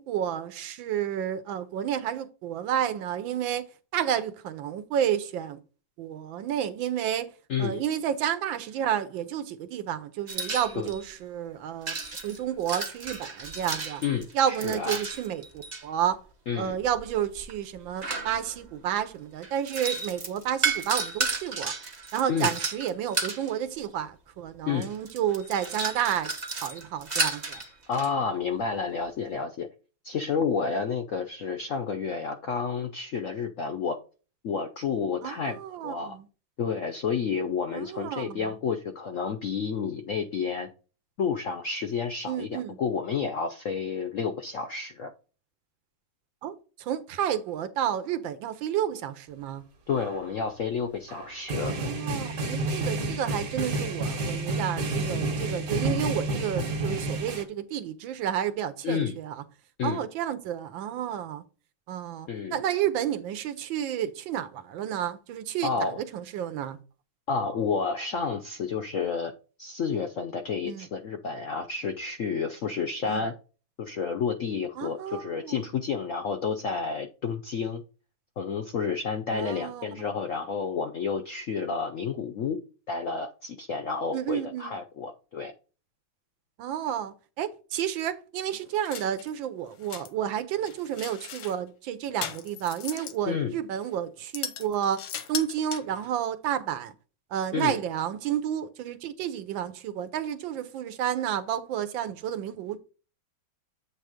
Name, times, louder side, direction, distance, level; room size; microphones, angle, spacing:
voice 1, 0.0-5.6 6.0-11.9 12.2-14.0 14.3-16.2 16.6-21.7 22.1-26.3 26.6-27.6 35.2-36.3 37.7-38.6 42.2-42.8 46.4-49.6 51.8-59.4 59.8-61.4 61.9-66.8 70.6-70.9 73.0-73.2 74.8-75.6 79.3-80.0 84.1-84.8 86.6-95.0 95.3-96.9 97.3-102.8, right 10 dB, 75° right, 1.5 m, -31 dB
voice 2, 7.5-7.8 10.8-10.9 14.0-15.0 16.5-16.8 22.3-22.5 24.7-24.9 27.9-29.7 30.0-34.0 34.4-36.2 36.6-40.7 41.2-45.1 49.9-51.8 58.8-59.2 59.8-60.1 62.3-62.6 65.6-66.0 67.3-69.3 69.6-73.3 73.8-77.8 78.4-82.6 82.9-85.5 93.3-93.6 97.5-97.8, left 5 dB, 70° left, 0.7 m, -30 dB
sound 1, 10.3-11.0 11.9-15.8 16.7-18.7 19.4-23.5 24.4-24.5 24.8-28.1, right 4 dB, 35° right, 0.7 m, -33 dB
sound 2, 49.9-50.2 51.1-57.4, right 2 dB, 50° right, 1.5 m, -30 dB
sound 3, 88.8-89.3 89.7-90.1 90.6-91.6 92.2-93.2 93.7-93.9 94.3-96.1, left 9 dB, 85° left, 1.7 m, -37 dB
8.1 x 3.4 x 5.0 m
omnidirectional pair, 2.1 m